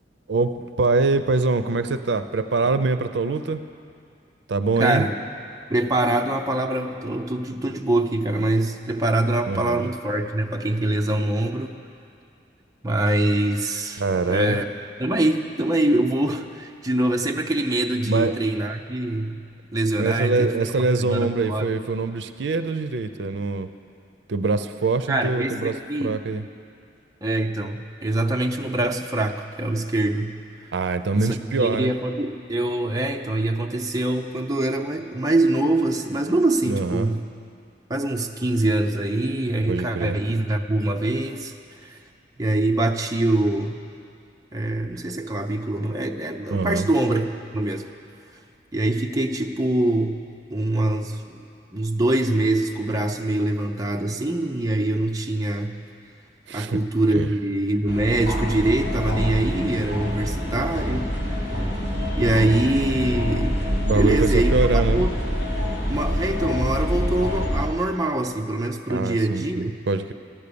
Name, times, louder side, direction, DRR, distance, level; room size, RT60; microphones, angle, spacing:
voice 1, 0.3-3.6 4.5-5.0 9.5-9.8 14.0-14.6 18.1-18.4 20.0-23.7 24.3-25.8 26.0-26.4 30.7-31.9 36.6-37.1 39.7-40.2 46.5-46.9 56.5-56.8 57.1-57.3 63.9-65.0 68.9-70.1, right 3 dB, 75° right, 11 dB, 0.5 m, -24 dB
voice 2, 4.8-5.1 5.7-11.8 12.8-14.7 15.0-19.4 19.7-20.5 21.0-21.7 25.1-26.2 27.2-30.3 31.1-37.2 37.9-41.5 41.8-42.0 42.4-43.8 44.5-47.3 47.5-47.9 48.7-50.2 50.5-51.4 51.7-55.8 56.5-61.1 61.4-61.6 62.2-63.6 63.9-65.2 65.9-69.7, right 1 dB, 20° right, 2 dB, 0.6 m, -24 dB
sound 1, 57.9-67.6, equal, 60° left, 3.2 m, -25 dB
14.5 x 11.0 x 6.9 m, 2.3 s
head